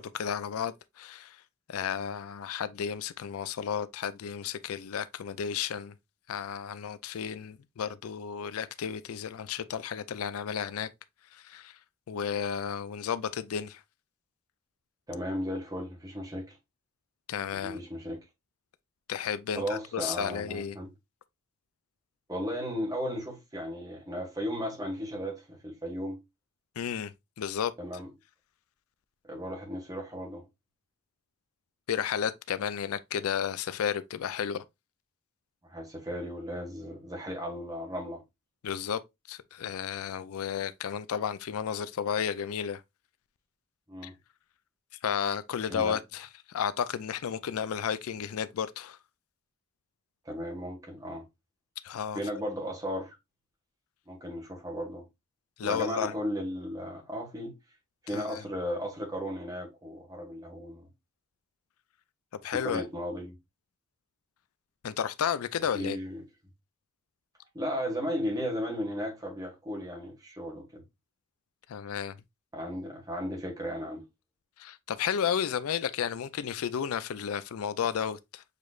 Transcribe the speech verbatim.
كده على بعض. آه، حد يمسك المواصلات، حد يمسك الاكوموديشن، آه، هنقعد فين برضو، الاكتيفيتيز، الأنشطة، الحاجات اللي هنعملها هناك و... ونظبط الدنيا. تمام زي الفل، مفيش مشاكل. ما تمام. عنديش مشاكل. تحب انت خلاص تبص على ايه؟ آه، والله إن الأول نشوف، يعني إحنا في الفيوم، ما أسمع إن في شلالات في في الفيوم. امم بالظبط. تمام. برضه الواحد نفسه يروحها برضه. في رحلات كمان هناك كده، سفاري بتبقى حلوة. واحد سفاري، واللي هي ز- زي حريق على الرملة. بالظبط. آه وكمان طبعا في مناظر طبيعية جميلة. مم. فكل تمام. دوت اعتقد ان احنا ممكن نعمل هايكنج هناك برضو. تمام ممكن اه. اه في ف... هناك برضه آثار ممكن نشوفها برضه. لا يبقى جمعنا والله. كل ال اه في في هناك تمام. قصر قصر قارون هناك، وهرم اللاهون. طب في حلو. سفينة ماضي. انت رحتها قبل كده ولا ايه؟ وفي لا، زمايلي ليا زمايل من هناك فبيحكوا لي يعني في الشغل وكده. تمام. فعندي فعندي فكرة يعني عنه. طب حلو قوي، زمايلك يعني ممكن يفيدونا في ال- في الموضوع دوت.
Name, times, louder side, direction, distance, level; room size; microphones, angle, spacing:
voice 1, 0.0-1.4 1.7-5.9 6.3-10.9 11.3-11.7 12.1-13.8 17.3-17.8 19.1-20.8 26.8-27.1 27.4-27.7 31.9-34.6 38.6-39.0 39.3-42.8 44.0-44.1 45.0-49.0 51.8-52.2 55.6-56.1 58.1-58.4 62.4-62.9 64.8-66.0 71.7-72.2 74.6-78.4, left 8 dB, 85° left, 0.4 m, -32 dB
voice 2, 15.1-16.6 17.6-18.2 19.5-20.9 22.3-26.2 27.8-28.1 29.2-30.4 35.6-38.2 43.9-44.1 45.6-46.0 50.2-51.2 52.1-53.1 54.1-55.0 55.6-57.5 58.0-60.9 62.5-63.3 65.7-66.2 67.5-70.8 72.5-74.0, equal, 15° right, 1.6 m, -35 dB
6.7 x 3.1 x 2.4 m
head